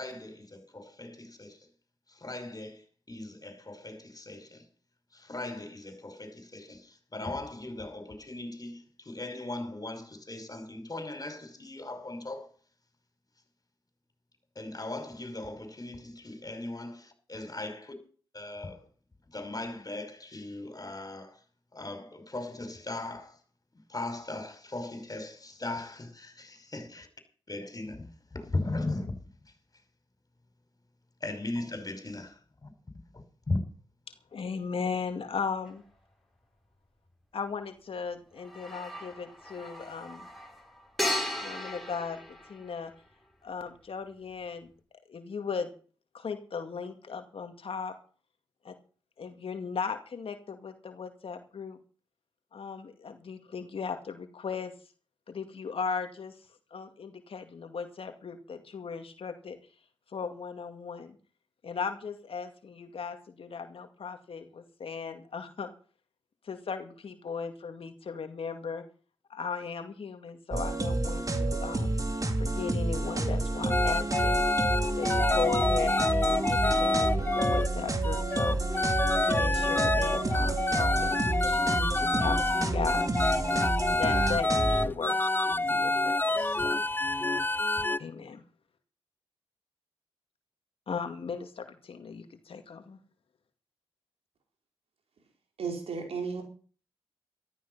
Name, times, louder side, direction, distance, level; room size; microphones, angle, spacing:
voice 1, 0.0-1.7 2.1-4.6 5.1-12.5 14.6-17.9 18.3-18.8 19.3-21.4 21.7-23.4 23.7-27.1 27.5-29.2 31.2-32.7 33.1-33.6, left 2 dB, 35° left, 5.6 m, -38 dB
voice 2, 34.3-35.8 37.3-40.3 41.4-42.9 43.4-44.7 45.1-45.7 46.1-48.0 48.6-48.8 49.2-51.8 52.5-54.7 55.3-56.4 56.7-59.6 60.1-61.2 61.6-65.7 66.4-68.8 69.3-72.0 72.4-74.4 75.0-78.6 79.1-83.1 83.9-86.8 88.0-88.4 90.9-93.0, left 5 dB, 65° left, 2.2 m, -37 dB
sound 1, 35.6-35.8 38.3-43.1, left 1 dB, ahead, 5.5 m, -37 dB
sound 2, 70.5-84.9, right 2 dB, 35° right, 2.4 m, -30 dB
sound 3, 73.7-77.7 78.0-88.0, left 2 dB, 20° left, 0.6 m, -27 dB
voice 3, 95.6-96.4, right 5 dB, 75° right, 4.7 m, -33 dB
14.0 x 13.5 x 5.7 m
supercardioid pair, 40°, 10 cm